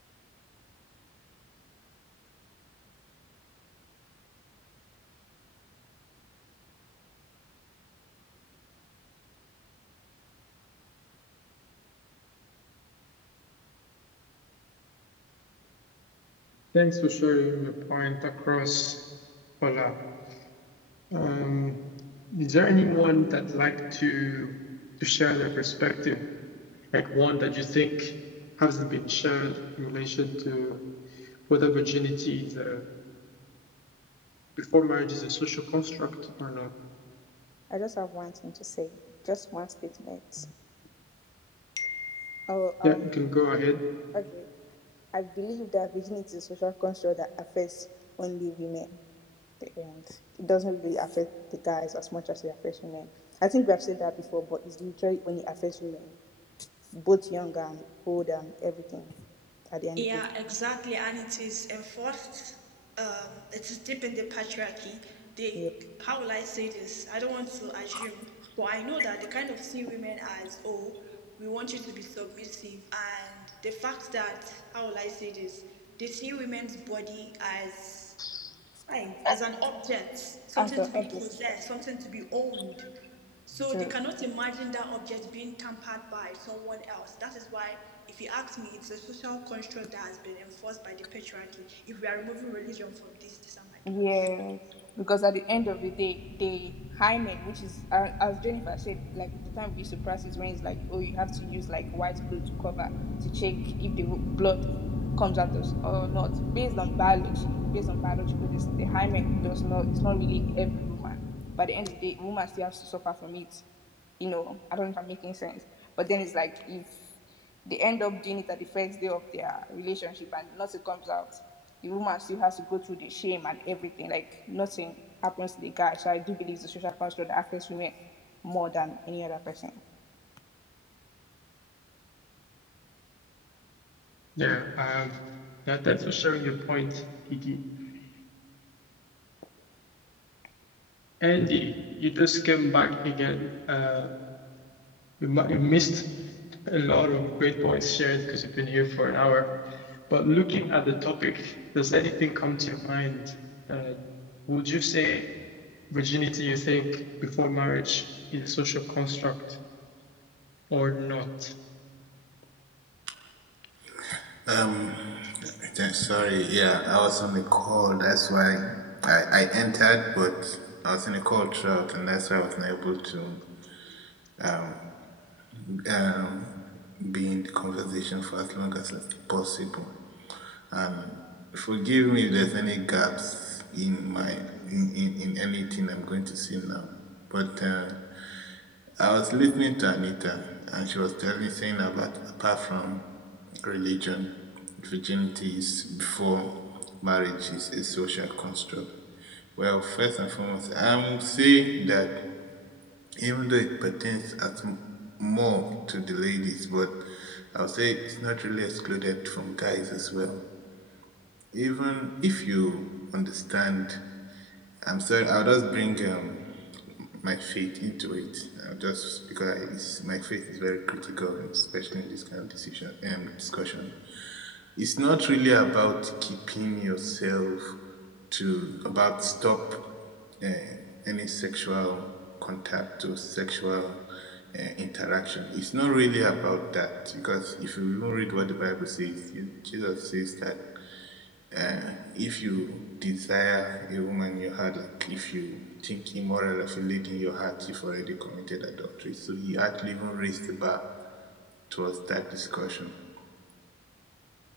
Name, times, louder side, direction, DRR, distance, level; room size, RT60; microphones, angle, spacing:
voice 1, 16.7-19.0 19.6-19.9 21.1-21.8 22.3-24.5 25.0-26.2 26.9-28.1 28.6-30.8 31.5-32.8 34.6-36.1 36.4-36.7 42.8-43.8 134.4-135.1 135.7-137.0 137.3-137.6 141.2-141.7 142.0-144.1 145.2-146.1 146.7-149.5 150.1-153.2 153.7-154.1 154.5-155.3 155.9-158.0 158.3-159.3 160.7-161.5 184.4-184.8, left 3 dB, 75° left, 10 dB, 1.3 m, -26 dB
voice 2, 37.7-39.0 39.2-40.5 41.8-43.1 44.1-44.5 45.1-47.3 47.6-47.9 48.2-48.9 49.6-53.1 53.4-56.1 56.9-59.1 59.7-60.1 65.6-65.7 67.9-68.1 78.2-78.5 79.2-79.4 80.6-81.2 83.7-83.9 93.9-94.6 95.0-99.3 99.6-102.9 103.2-104.6 105.2-111.2 111.6-113.6 114.2-115.6 116.0-116.8 117.7-121.3 121.8-124.9 125.2-127.9 128.4-129.7, left 2 dB, 20° left, 15 dB, 0.6 m, -32 dB
voice 3, 60.0-62.6 63.0-65.6 66.0-68.3 68.6-75.6 76.0-78.1 78.9-83.1 83.5-87.8 88.1-94.0, right 3 dB, 65° right, 9 dB, 1.4 m, -36 dB
sound 1, 95.5-112.6, left 3 dB, 60° left, 0.6 m, -32 dB
voice 4, 163.8-168.8 169.0-173.4 173.7-174.1 174.4-174.8 175.5-176.5 177.0-179.0 179.3-179.9 180.3-181.2 181.5-186.9 187.3-188.6 189.0-192.1 192.4-193.0 193.5-194.3 194.8-196.6 197.0-198.9 199.2-202.1 203.2-204.8 205.2-210.4 211.5-212.8 213.1-214.0 214.8-216.6 217.0-227.7 228.3-229.8 230.4-232.1 232.4-241.2 241.5-250.8 251.7-252.9, right 2 dB, 90° right, 8 dB, 1.6 m, -28 dB
28.5 x 21.5 x 7.8 m, 2.1 s
head